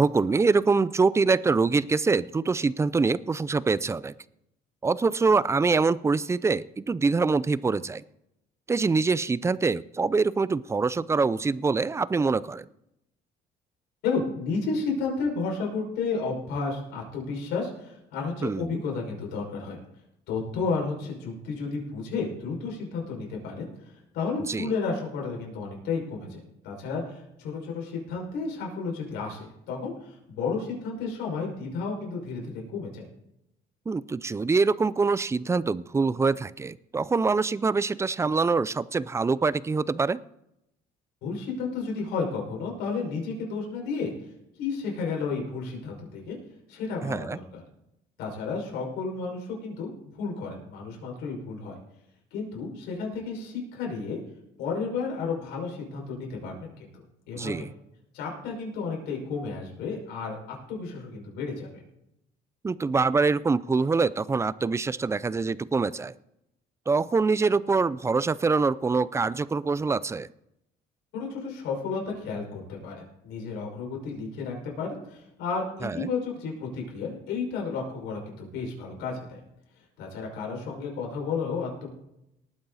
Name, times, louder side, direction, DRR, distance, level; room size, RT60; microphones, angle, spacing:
voice 1, 0.0-4.1 4.8-8.0 8.7-12.6 18.4-18.8 24.5-24.7 33.9-40.2 47.0-47.4 57.4-57.7 62.6-66.1 66.9-70.3 75.8-76.1, right 4 dB, 15° right, 19 dB, 0.4 m, -24 dB
voice 2, 14.0-19.8 20.3-33.0 41.2-44.1 44.6-46.4 46.7-47.6 48.2-51.8 52.3-54.2 54.6-57.6 58.1-61.7 71.1-79.4 80.0-81.9, left 4 dB, 90° left, -1 dB, 5.6 m, -32 dB
19.0 x 8.9 x 4.1 m, 0.83 s
cardioid pair, 110°, 17 cm